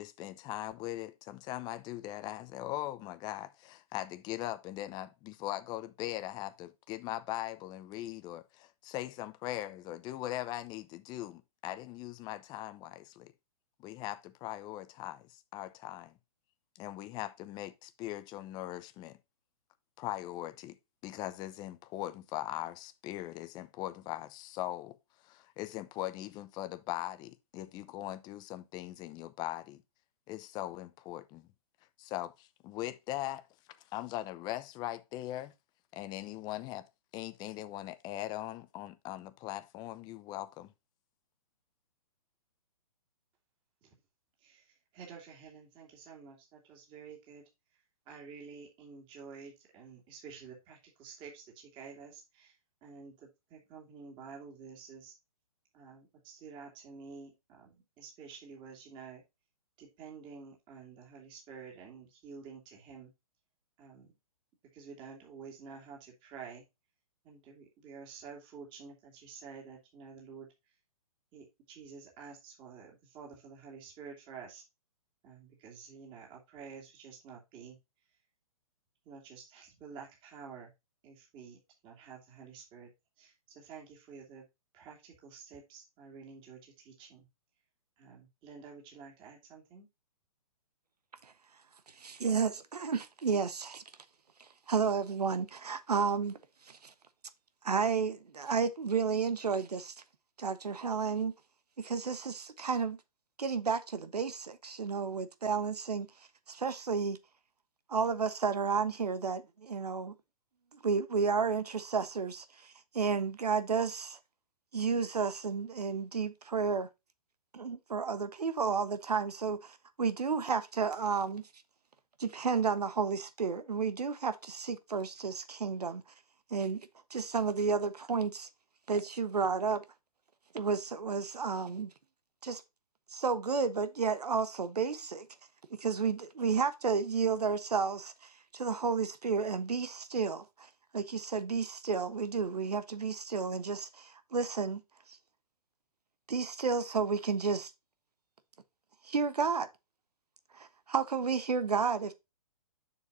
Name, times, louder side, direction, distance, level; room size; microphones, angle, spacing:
voice 1, 0.0-13.3 13.8-16.1 16.8-19.2 20.0-20.8 21.0-25.0 25.2-29.8 30.3-31.5 32.0-33.4 33.9-35.5 35.9-36.9 37.1-40.7, left 15 dB, 20° left, 0.7 m, -40 dB
voice 2, 44.4-47.4 48.1-52.5 52.8-55.1 55.7-59.2 59.8-63.1 63.8-64.1 64.7-66.6 67.2-70.5 71.3-74.6 75.2-77.8 79.0-80.7 81.0-81.6 81.8-82.9 83.2-84.4 84.7-87.3 88.0-89.9, right 5 dB, 25° right, 2.8 m, -50 dB
voice 3, 92.0-93.8 94.7-96.4 96.7-96.9 97.6-99.9 100.4-101.3 101.8-103.0 103.4-106.1 106.5-107.2 107.9-110.1 110.7-114.2 114.7-116.9 117.5-121.4 122.2-126.0 126.5-128.5 128.9-129.8 130.5-131.9 132.4-132.6 133.1-135.3 135.8-140.4 140.9-144.8 146.3-147.7 149.0-149.7 150.5-152.1, right 5 dB, 90° right, 1.2 m, -32 dB
7.4 x 6.5 x 2.7 m
hypercardioid pair, 140°, 20 cm